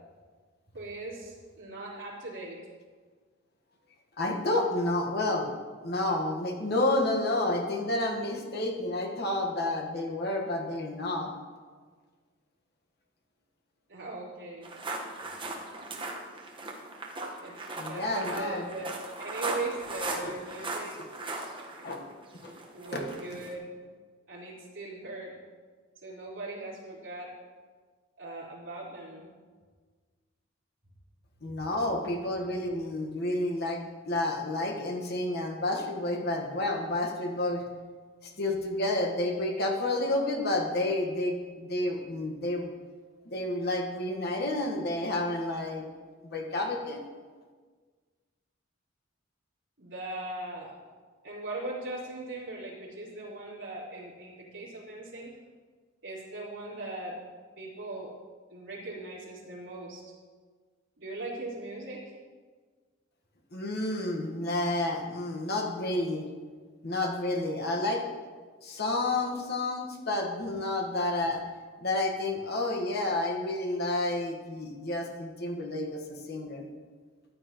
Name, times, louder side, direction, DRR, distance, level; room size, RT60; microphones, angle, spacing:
voice 1, 0.7-2.6 13.9-14.7 17.4-20.9 22.7-23.7 24.3-25.4 26.0-27.3 28.2-29.3 49.8-50.7 51.2-55.3 56.0-57.2 57.6-58.1 58.5-60.0 61.0-62.0, right 2 dB, 65° right, -9 dB, 3.5 m, -39 dB
voice 2, 4.2-5.5 5.8-11.3 17.8-18.7 20.2-20.3 21.8-22.0 22.4-22.5 22.9-23.0 31.4-37.6 38.2-42.7 43.3-45.8 46.2-47.0 63.5-66.3 66.8-68.0 68.6-71.4 71.8-76.7, left 2 dB, 55° left, 1 dB, 1.3 m, -30 dB
sound 1, 14.6-23.5, right 2 dB, 25° right, 1.2 m, -38 dB
14.5 x 9.3 x 3.0 m, 1.5 s
head